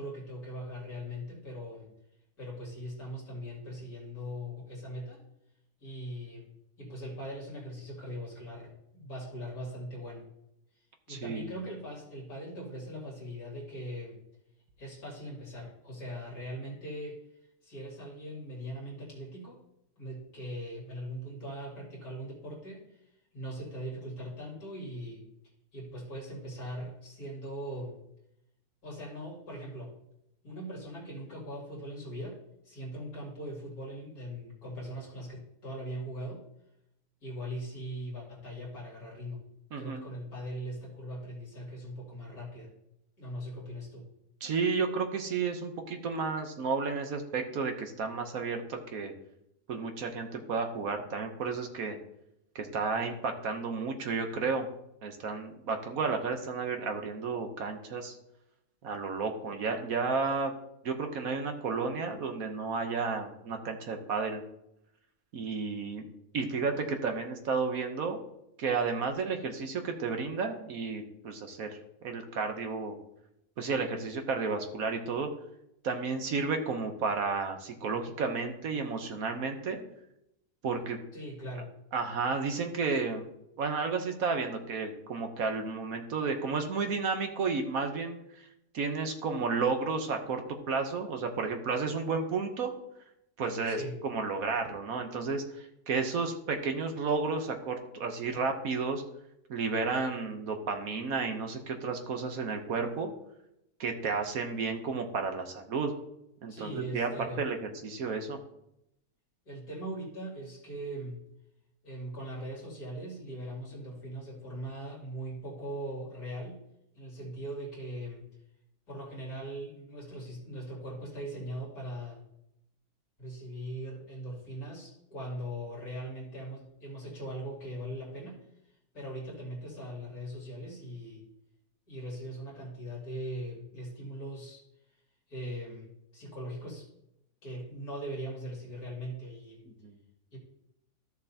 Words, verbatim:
lo que tengo que bajar realmente, pero, pero pues sí estamos también persiguiendo esa meta. Y, y pues el pádel es un ejercicio cardiovascular vascular bastante bueno. Y también creo Sí, que el, fas- el pádel te ofrece la facilidad de que es fácil empezar. O sea, realmente si eres alguien medianamente atlético, me- que en algún punto ha practicado algún deporte, no se te va a dificultar tanto y, y pues puedes empezar siendo, o sea, no, por ejemplo, una persona que nunca ha jugado fútbol en su vida, si entra a un campo de fútbol en- en- con personas con las que toda la vida han jugado, igual y sí batalla para agarrar ritmo. Creo que con ujú. el pádel esta curva de aprendizaje es un poco más rápida. No, no sé qué opinas tú. Sí, yo creo que sí es un poquito más noble en ese aspecto de que está más abierto a que pues mucha gente pueda jugar. También por eso es que, que está impactando mucho, yo creo. Están, acá en Guadalajara están abri- abriendo canchas a lo loco. Ya, ya, yo creo que no hay una colonia donde no haya una cancha de pádel. Y, y fíjate que también he estado viendo que además del ejercicio que te brinda y pues hacer el cardio, pues sí, el ejercicio cardiovascular y todo, también sirve como para psicológicamente y emocionalmente, porque, Sí, claro. ajá, dicen que, bueno, algo así estaba viendo, que como que al momento de, como es muy dinámico y más bien tienes como logros a corto plazo, o sea, por ejemplo, haces un buen punto pues es Sí, como lograrlo, ¿no? Entonces, que esos pequeños logros a corto, así rápidos, liberan dopamina y no sé qué otras cosas en el cuerpo que te hacen bien como para la salud. sí, Entonces, sí, aparte del este, ejercicio, eso. el tema ahorita es que em, con las redes sociales liberamos endorfinas de forma muy poco real, en el sentido de que por lo general nuestro, sis- nuestro cuerpo está diseñado para recibir endorfinas cuando realmente hemos, hemos hecho algo que vale la pena, pero ahorita te metes a las redes sociales y, y recibes una cantidad de estímulos eh, psicológicos que no deberíamos de recibir realmente y, Ujú.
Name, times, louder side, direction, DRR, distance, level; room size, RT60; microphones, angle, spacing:
voice 1, 0.0-1.9 2.4-5.2 5.8-6.5 6.8-10.2 10.7-14.2 14.8-17.2 17.6-19.6 20.0-23.0 23.3-25.2 25.7-28.0 28.8-30.0 30.4-32.4 32.6-36.4 37.2-39.4 39.8-42.7 43.2-44.0 81.1-81.7 93.7-93.9 106.5-107.6 109.5-111.2 111.8-116.6 116.9-118.3 118.9-122.3 123.2-128.4 128.9-131.2 131.9-134.6 135.3-136.9 137.4-139.7 140.3-140.4, equal, 70° left, -4 dB, 3.1 m, -40 dB
voice 2, 11.1-11.5 39.7-40.1 44.4-49.1 49.7-52.0 52.5-54.7 55.0-58.2 58.8-60.5 60.8-64.4 65.3-66.1 66.3-68.2 68.6-72.9 73.6-75.3 75.8-79.8 80.6-81.0 81.9-83.3 83.6-88.4 88.7-92.7 93.4-99.0 99.5-103.1 103.8-105.9 106.4-107.1 107.4-108.4 139.8-139.9, right 4 dB, 65° right, 5 dB, 1.3 m, -32 dB
14.0 x 6.6 x 2.8 m, 0.82 s
omnidirectional pair, 1.7 m